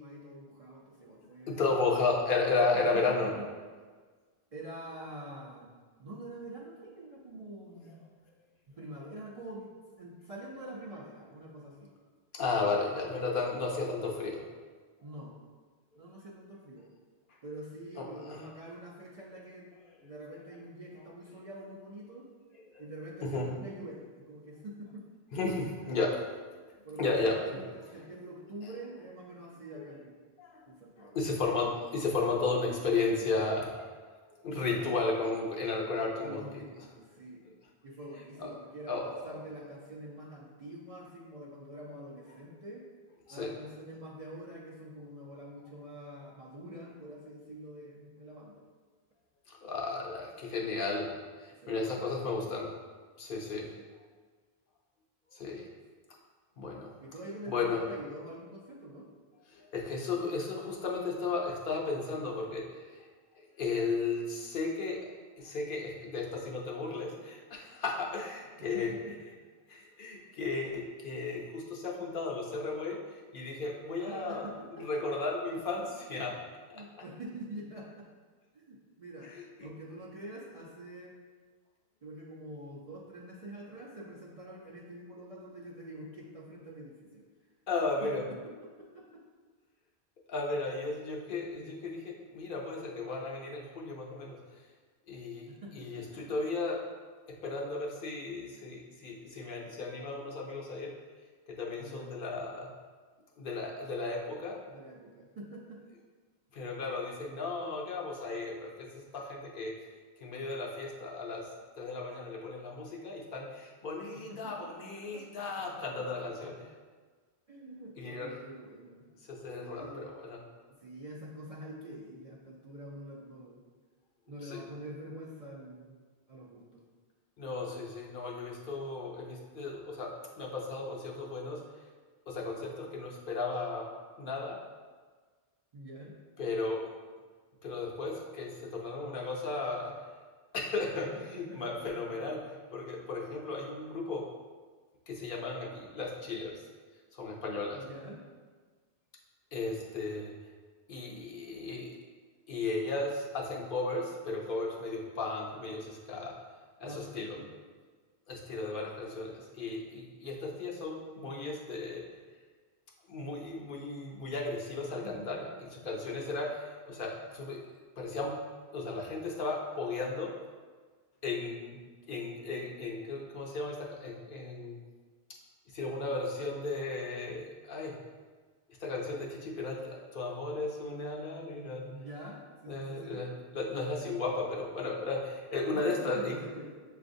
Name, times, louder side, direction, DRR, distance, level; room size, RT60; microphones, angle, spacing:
voice 1, 0.0-1.6 2.7-3.5 4.5-8.0 8.7-11.9 15.0-15.3 16.0-16.9 17.4-19.7 20.0-22.3 22.8-25.0 26.8-30.2 30.7-31.2 34.6-35.0 36.2-37.5 37.8-42.8 43.3-48.6 51.5-52.6 53.8-53.9 57.0-59.1 68.6-69.2 73.9-75.2 76.7-78.0 78.5-79.3 79.6-81.1 82.0-87.2 88.0-89.2 91.5-91.8 95.5-96.2 101.8-102.2 104.7-105.8 114.1-116.7 117.5-119.1 119.6-120.1 120.8-123.6 124.3-125.9 126.3-126.8 135.7-136.1 141.2-142.3 147.7-148.2 156.8-157.5 164.9-165.8 181.9-183.2 183.6-183.7 185.7-186.8, right 1 dB, 45° right, -5 dB, 0.5 m, -46 dB
voice 2, 1.5-3.3 12.3-14.4 18.0-18.1 22.7-22.8 23.2-23.5 25.3-26.2 27.0-27.4 29.7-29.8 30.4-30.6 31.0-34.0 34.4-36.4 38.4-38.5 38.9-39.2 43.3-43.5 49.5-51.1 51.4-52.7 53.2-53.7 55.3-55.6 56.6-56.9 57.5-57.8 59.5-63.1 63.6-68.9 69.7-74.4 74.8-76.3 76.7-76.8 79.3-79.7 87.7-88.2 90.3-94.4 95.1-95.5 95.7-96.8 97.4-100.9 101.6-102.7 103.4-104.6 106.5-109.7 110.2-111.5 111.8-116.5 118.0-118.3 119.3-120.4 124.5-124.6 127.4-131.6 132.3-133.9 134.2-134.6 136.4-136.9 137.6-139.9 140.5-142.4 142.7-144.3 145.1-146.6 147.1-147.8 149.5-150.3 150.9-152.0 152.5-156.3 156.8-157.4 158.3-162.0 163.1-165.4 165.8-167.6 168.0-168.3 168.7-170.3 171.2-171.8 172.1-174.8 175.7-177.9 178.8-181.9 182.7-186.3, left 3 dB, 60° left, -1 dB, 0.7 m, -34 dB
6.8 x 2.4 x 2.6 m, 1.5 s
omnidirectional pair, 1.1 m